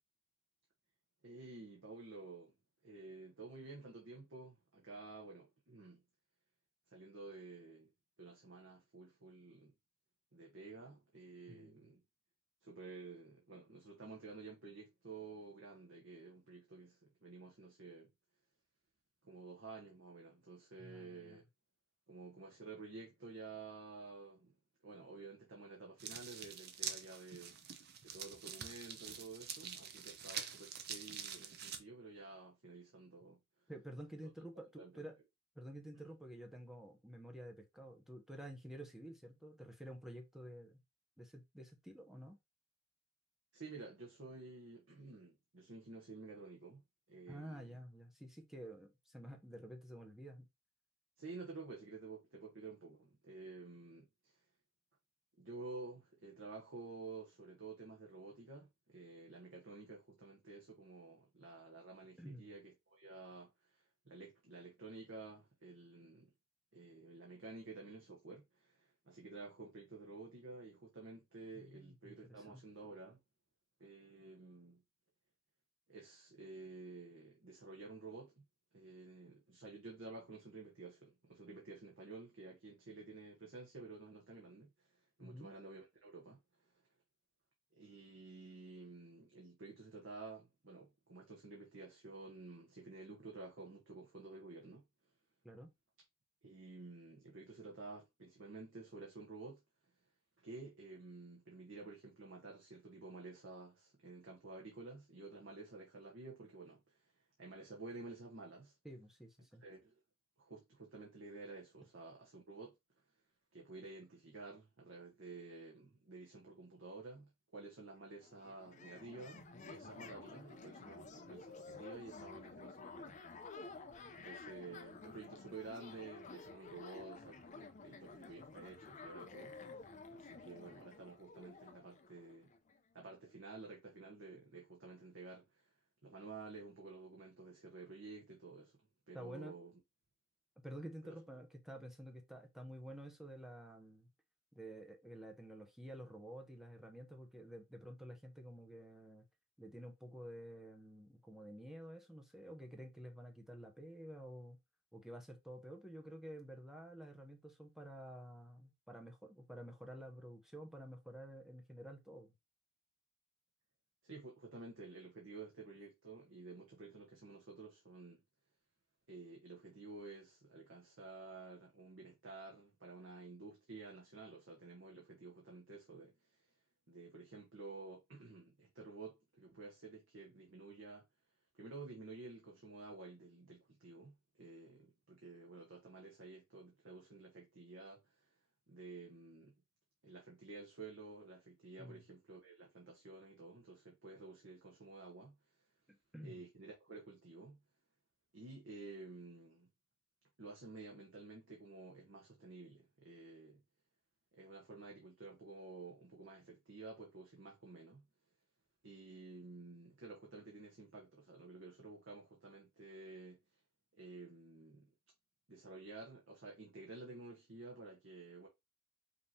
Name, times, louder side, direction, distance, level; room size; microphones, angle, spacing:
voice 1, 1.2-2.5 2.8-6.0 6.9-7.9 8.2-9.7 10.3-12.0 12.6-18.1 19.2-21.4 22.1-24.5 24.8-27.6 28.0-33.4 34.8-35.1 43.5-47.8 51.2-54.4 55.4-66.3 66.7-73.2 73.8-74.8 75.9-78.5 78.7-86.8 87.7-94.8 96.4-99.6 100.4-108.7 109.6-110.0 110.4-112.8 113.5-123.8 124.2-129.6 130.1-132.5 132.9-135.7 136.0-138.8 139.1-139.7 141.0-141.2 164.0-168.2 169.1-176.5 176.9-181.0 181.5-188.3 188.7-189.6 190.0-195.4 196.2-197.6 198.3-199.7 200.4-203.6 204.3-208.1 208.8-213.4 213.9-214.9 215.5-218.5, right 3 dB, 70° right, 1.0 m, -52 dB
voice 2, 11.5-11.9 20.8-21.4 33.7-35.1 35.6-40.8 41.2-42.4 47.3-50.5 62.2-62.5 71.6-72.6 85.2-85.5 95.4-95.7 108.8-109.6 139.1-139.6 140.6-144.1 144.5-149.2 149.6-154.6 154.9-162.3 191.8-192.0 195.9-196.4, right 1 dB, ahead, 0.8 m, -51 dB
sound 1, 26.0-31.8, right 8 dB, 55° right, 0.6 m, -46 dB
sound 2, 118.2-132.8, left 3 dB, 35° left, 0.5 m, -53 dB
5.3 x 2.9 x 2.7 m
head